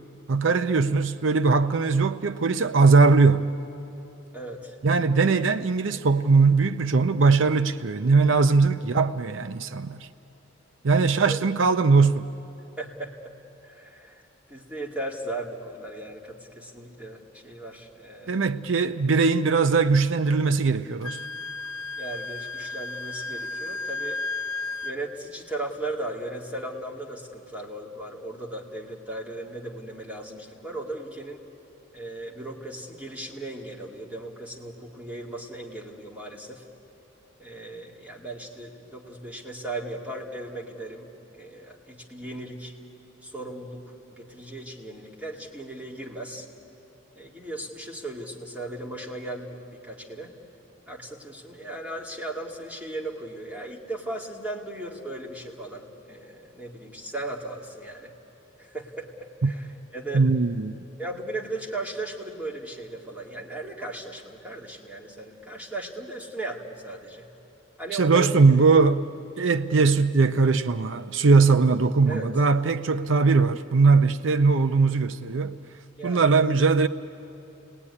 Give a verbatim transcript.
hakaret ediyorsunuz, böyle bir hakkınız yok diye polisi azarlıyor. Evet. Yani deneyden İngiliz toplumunun büyük bir çoğunluğu başarılı çıkıyor. Neme lazımsızlık yapmıyor yani insanlar. Yani şaştım kaldım dostum. Bizde yetersiz abi onlar yani kat kesinlikle şey var. Ee, Demek ki bireyin biraz daha güçlendirilmesi gerekiyor dostum. Yani güçlendirilmesi gerekiyor. Tabii yönetici tarafları da var. Yönetsel anlamda da sıkıntılar var. Orada da devlet dairelerinde de bu neme lazımcılık var. O da ülkenin e, bürokrasisinin gelişimine engel oluyor. Demokrasi ve hukukun yayılmasına engel oluyor maalesef. E, yani ben işte dokuz beş mesaimi yapar, evime giderim. E, hiçbir yenilik, sorumluluk getireceği için yenilikler hiçbir yeniliğe girmez. E, gidiyorsun bir şey söylüyorsun. Mesela benim başıma geldi birkaç kere. Aksatıyorsun. Yani şey adam seni şey yerine koyuyor. Ya ilk defa sizden duyuyoruz böyle bir şey falan. Ee, ne bileyim işte sen hatalısın yani. Ya da hmm. ya bugüne kadar hiç karşılaşmadık böyle bir şeyle falan. Yani nerede karşılaşmadın kardeşim yani sen karşılaştığında üstüne yattın sadece. Hani işte dostum bu et diye süt diye karışmama, suya sabuna dokunmama evet. Daha pek çok tabir var. Bunlar da işte ne olduğumuzu gösteriyor. Bunlarla yani, mücadele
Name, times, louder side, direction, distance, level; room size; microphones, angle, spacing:
voice 1, 0.3-3.5 4.8-10.1 10.8-12.3 18.3-21.2 59.4-59.5 60.1-60.8 67.9-69.1 69.4-75.6 76.0-76.9, right 4 dB, 70° right, 0.6 m, -20 dB
voice 2, 4.3-4.8 11.0-11.4 12.8-13.4 13.6-14.2 14.5-18.6 22.0-24.2 24.8-31.4 31.9-36.6 37.4-42.7 43.2-46.5 47.1-50.3 50.9-58.1 58.6-60.2 61.0-67.3 67.8-68.5 72.1-72.3 76.0-76.4, right 2 dB, 5° right, 2.4 m, -37 dB
Wind instrument woodwind instrument, 21.0-25.0, left 3 dB, 85° left, 0.8 m, -33 dB
29.5 x 19.5 x 9.8 m
head